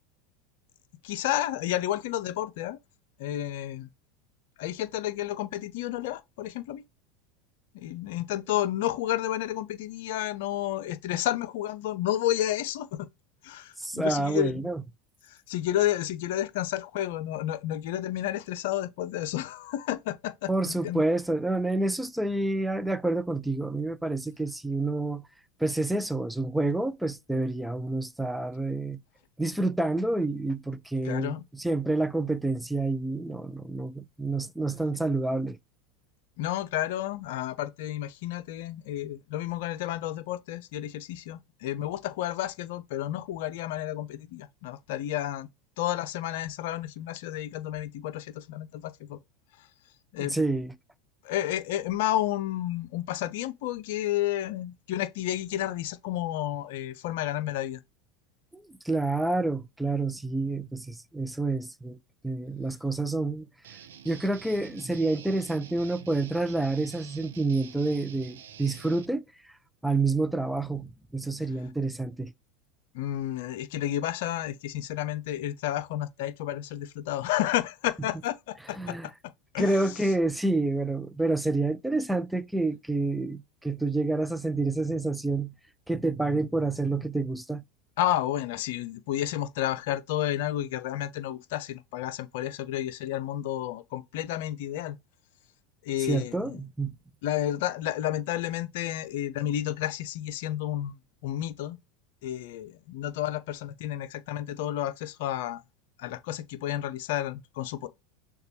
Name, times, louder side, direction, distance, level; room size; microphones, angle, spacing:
voice 1, 1.0-2.8 3.2-3.9 4.6-6.8 7.7-13.1 13.4-14.7 15.3-21.0 31.0-31.4 36.4-45.5 45.8-49.2 50.1-50.4 51.2-57.8 72.9-79.1 79.5-79.9 88.0-95.0 95.8-96.6 97.2-100.9 101.2-101.8 102.2-105.6 106.0-107.9, left 12 dB, 65° left, 0.5 m, -31 dB
voice 2, 13.8-14.8 20.5-25.2 25.6-29.0 29.4-35.6 50.2-50.7 58.5-62.0 62.2-63.5 64.0-69.3 69.8-72.3 78.7-79.1 79.6-85.5 85.9-87.6 96.0-97.0, right 2 dB, 5° right, 0.4 m, -28 dB
Guitar, 63.6-69.1, right 9 dB, 75° right, 0.6 m, -48 dB
6.6 x 2.3 x 3.0 m
hypercardioid pair, 85°, 0 cm